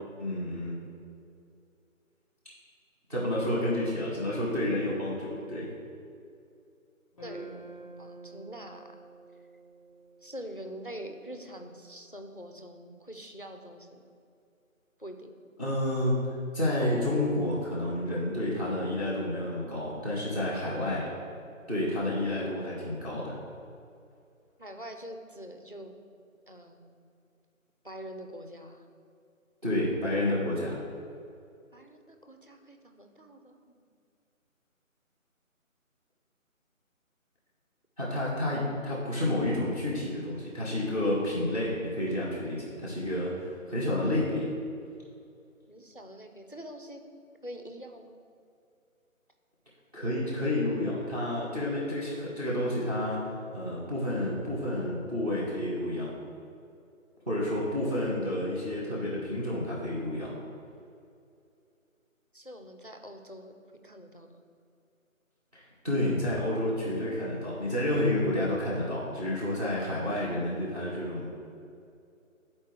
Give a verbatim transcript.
嗯，再不能说更具体了，只能说对人有帮助。对，对人有帮助，那是人类日常生活中会需要的东西吗？不一定。嗯，在中国可能人对它的依赖度没有那么高，但是在海外对它的依赖度还挺高的。海外就指就呃白人的国家，对白人的国家，白人的国家可以找得到的。它它它它不是某一种具体的东西，它是一个品类，你可以这样去理解，它是一个很小的类别。很小的类别，这个东西可以医药吗？可以可以入药，它这个类这个这个东西它呃部分部分部位可以入药，或者说部分的一些特别的品种它可以入药。是我们在欧洲会看得到的。对，在欧洲绝对看得到，你在任何一个国家都看得到，只是说在海外人们对它的这种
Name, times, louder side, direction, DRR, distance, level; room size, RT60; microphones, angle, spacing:
voice 1, 0.2-0.8 3.1-5.7 15.6-21.1 21.7-23.4 29.6-30.8 38.0-44.5 49.9-56.1 57.3-60.4 65.5-71.3, left 1 dB, 30° right, -5 dB, 1.1 m, -30 dB
sound 1, 7.1-11.5, right 3 dB, 5° left, 1.6 m, -49 dB
voice 2, 7.2-9.0 10.2-14.0 15.0-15.3 24.6-25.9 26.5-27.0 27.8-28.8 31.7-33.8 45.7-47.0 47.4-48.2 62.3-63.6 63.8-64.3, equal, 40° left, 5 dB, 0.4 m, -44 dB
9.9 x 4.3 x 3.2 m, 2.5 s
figure-of-eight pair, 170°, 41 cm